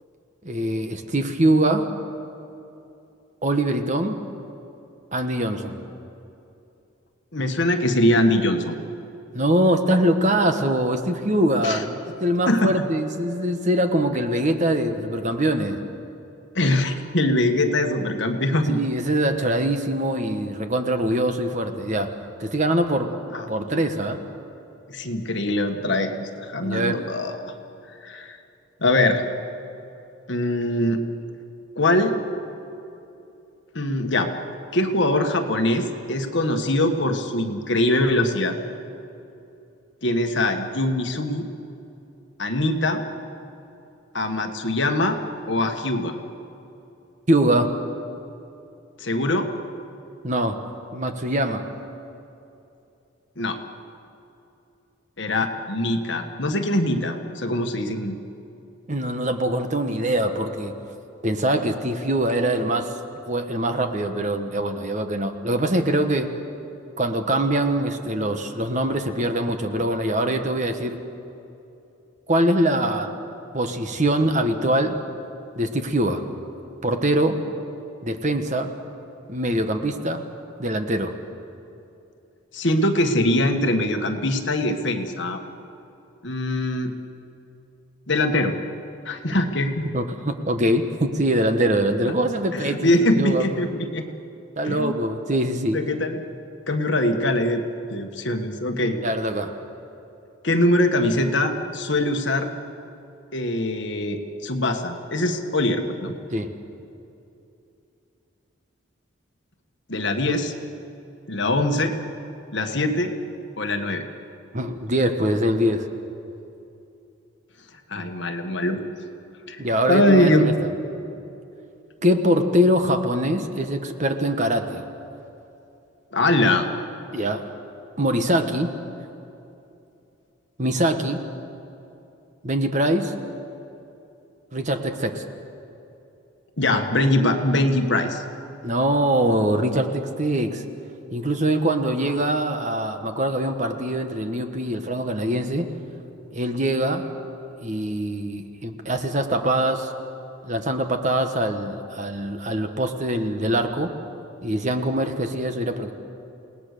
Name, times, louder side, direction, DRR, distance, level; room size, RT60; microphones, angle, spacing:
voice 1, 0.4-1.9 3.4-4.2 5.1-5.8 9.3-15.8 18.7-22.1 22.4-23.2 23.5-24.2 26.6-27.0 47.3-47.8 50.2-50.6 50.9-51.6 58.9-60.7 61.2-62.9 63.3-66.3 67.0-71.0 72.3-73.1 73.5-75.0 75.6-76.3 76.8-77.4 78.0-78.7 79.3-80.2 80.6-81.2 89.9-93.7 94.6-95.8 99.0-99.6 106.3-106.6 114.5-115.9 119.6-120.5 122.0-124.8 127.1-127.4 128.0-128.7 130.6-131.2 132.4-133.1 134.5-135.2 138.6-140.6 141.1-145.7 146.3-147.1 147.6-149.9 150.4-153.9 154.4-155.9, right 1 dB, 35° right, 7 dB, 1.3 m, -23 dB
voice 2, 7.3-8.8 11.6-11.8 12.5-12.7 16.6-18.8 23.3-23.5 24.9-27.5 28.0-28.4 28.8-29.2 30.3-31.0 31.8-32.2 33.8-34.3 34.7-38.5 40.0-41.5 42.4-43.0 44.1-45.2 45.5-46.1 49.0-49.5 53.4-53.6 55.2-58.2 82.5-85.4 86.2-86.9 88.1-88.5 89.1-89.9 92.5-94.0 94.6-94.9 95.7-96.2 96.7-97.6 97.9-99.0 100.4-102.5 103.3-106.1 109.9-110.5 111.3-111.9 112.5-113.1 113.6-114.0 117.9-118.8 119.5-119.6 119.9-120.7 126.1-126.7 136.6-138.2 142.0-142.1, left 1 dB, 60° left, 5 dB, 1.7 m, -22 dB
28.5 x 18.5 x 6.8 m, 2.8 s
head